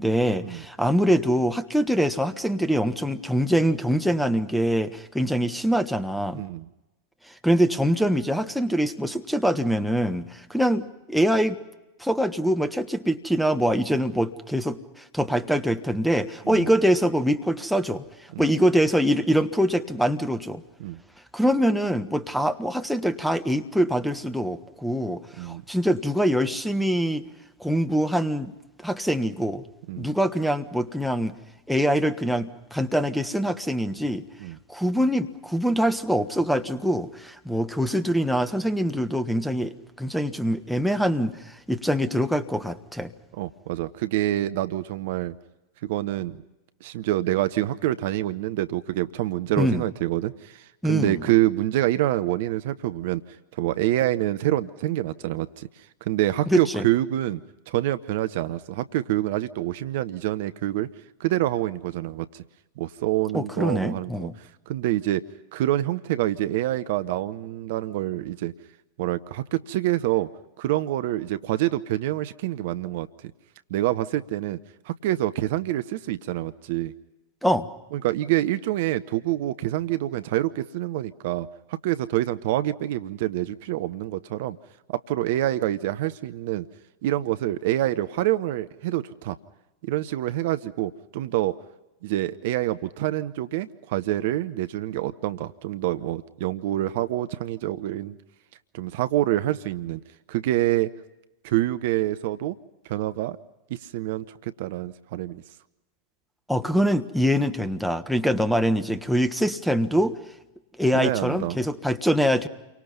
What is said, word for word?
네, 음, 아무래도 학교들에서 학생들이 엄청 경쟁, 경쟁하는 게 굉장히 심하잖아. 음, 그런데 점점 이제 학생들이 뭐 숙제 받으면은 그냥 에이아이 써가지고 뭐 챗지피티나 뭐 이제는 뭐 계속 더 발달될 텐데 어 이거 대해서 뭐 리포트 써줘. 뭐 음, 이거 대해서 이, 이런 프로젝트 만들어줘. 음, 그러면은 뭐 다 뭐 학생들 다 에이플 받을 수도 없고 음, 진짜 누가 열심히 공부한 학생이고 음, 누가 그냥 뭐 그냥 에이아이를 그냥 간단하게 쓴 학생인지 음, 구분이 구분도 할 수가 없어가지고 뭐 교수들이나 선생님들도 굉장히 굉장히 좀 애매한 입장에 들어갈 것 같아. 어, 맞아. 그게 나도 정말 그거는 심지어 내가 지금 학교를 다니고 있는데도 그게 참 문제라고 생각이 음, 들거든. 근데 그 음, 문제가 일어나는 원인을 살펴보면 더 에이아이는 새로 생겨났잖아, 맞지? 근데 학교 그치. 교육은 전혀 변하지 않았어. 학교 교육은 아직도 오십 년 이전의 교육을 그대로 하고 있는 거잖아, 맞지? 뭐 어, 써오는 거 그러네. 하는 거. 어, 근데 이제 그런 형태가 이제 에이아이가 나온다는 걸 이제 뭐랄까 학교 측에서 그런 거를 이제 과제도 변형을 시키는 게 맞는 것 같아. 내가 봤을 때는 학교에서 계산기를 쓸 수 있잖아, 맞지? 어, 그러니까 이게 일종의 도구고 계산기도 그냥 자유롭게 쓰는 거니까 학교에서 더 이상 더하기 빼기 문제를 내줄 필요가 없는 것처럼 앞으로 에이아이가 이제 할 수 있는 이런 것을 에이아이를 활용을 해도 좋다. 이런 식으로 해가지고 좀 더 이제 에이아이가 못하는 쪽에 과제를 내주는 게 어떤가. 좀 더 뭐 연구를 하고 창의적인 좀 사고를 할 수 있는 그게 교육에서도 변화가 있으면 좋겠다라는 바람이 있어. 어, 그거는 이해는 된다. 그러니까 너 말은 이제 교육 시스템도 해야 에이아이처럼 한다. 계속 발전해야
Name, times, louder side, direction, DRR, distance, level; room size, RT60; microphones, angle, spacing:
voice 1, 0.0-6.4 7.3-11.6 12.0-18.0 18.4-20.6 21.3-27.3 27.6-28.5 28.8-29.6 30.0-31.3 31.7-34.2 34.7-43.1 49.6-49.8 50.8-51.2 56.5-56.8 63.3-64.3 77.4-77.7 106.5-110.2 110.8-112.5, equal, ahead, 11 dB, 1.4 m, -24 dB
voice 2, 6.3-6.7 16.4-16.7 18.3-18.5 20.8-21.0 25.4-25.6 29.9-30.1 34.4-34.6 43.4-45.4 45.8-46.4 46.8-53.2 53.5-57.4 57.7-60.9 61.2-62.4 62.8-65.2 65.5-68.5 69.0-70.3 70.6-73.1 73.7-74.6 74.8-76.9 77.9-84.6 84.9-86.7 87.0-89.4 89.8-91.5 92.0-98.2 98.7-100.0 100.3-100.9 101.4-102.6 102.8-103.4 103.7-105.4 110.9-111.6, right 14 dB, 50° right, 13 dB, 0.8 m, -26 dB
29.5 x 24.0 x 5.6 m, 0.99 s
figure-of-eight pair, 90°, 0 cm